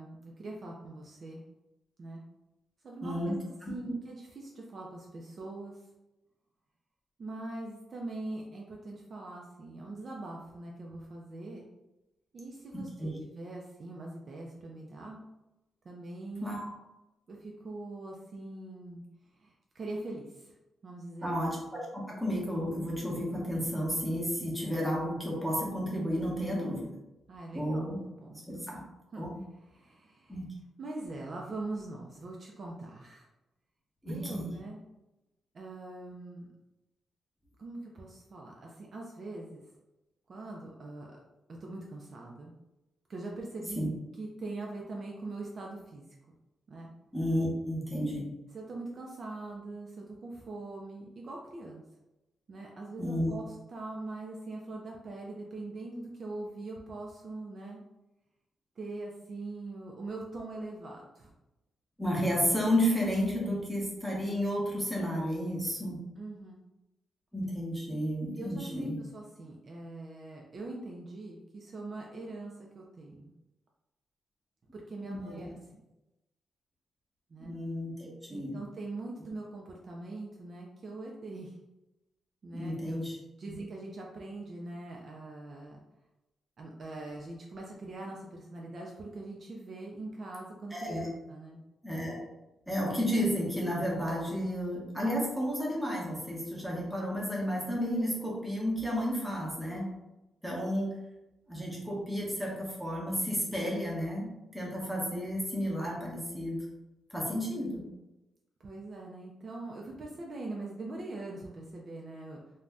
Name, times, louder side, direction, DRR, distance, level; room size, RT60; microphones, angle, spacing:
voice 1, 0.0-1.4 2.0-2.2 2.8-3.4 3.7-5.7 7.2-11.7 12.3-12.9 13.3-15.2 15.8-16.5 17.3-19.0 19.3-20.5 20.8-21.4 27.3-27.8 28.2-28.6 29.1-29.2 29.6-30.4 30.8-33.3 34.0-34.8 35.5-36.5 37.6-39.6 40.3-41.2 41.6-42.5 43.1-43.8 44.2-46.0 46.7-46.9 48.5-51.8 52.5-57.8 58.8-61.3 66.2-66.6 68.3-73.3 74.7-75.6 77.3-77.5 78.3-81.5 82.4-83.0 83.4-85.8 86.6-91.6 108.6-112.4, right 2 dB, 40° right, -1 dB, 0.3 m, -42 dB
voice 2, 3.0-3.3 3.6-3.9 13.0-13.1 16.4-16.7 21.2-26.9 27.5-28.0 28.5-28.8 29.2-29.3 30.3-30.5 34.0-34.5 43.8-43.9 47.1-48.2 53.0-53.3 62.0-66.0 67.3-69.0 75.0-75.5 77.4-78.6 82.5-83.2 83.5-83.6 90.7-91.1 91.8-92.2 92.7-99.9 100.4-100.9 101.5-104.3 104.5-106.6 107.1-107.8, equal, ahead, -5 dB, 0.8 m, -32 dB
2.5 x 2.1 x 3.3 m, 0.97 s
wide cardioid pair, 150°, 0 cm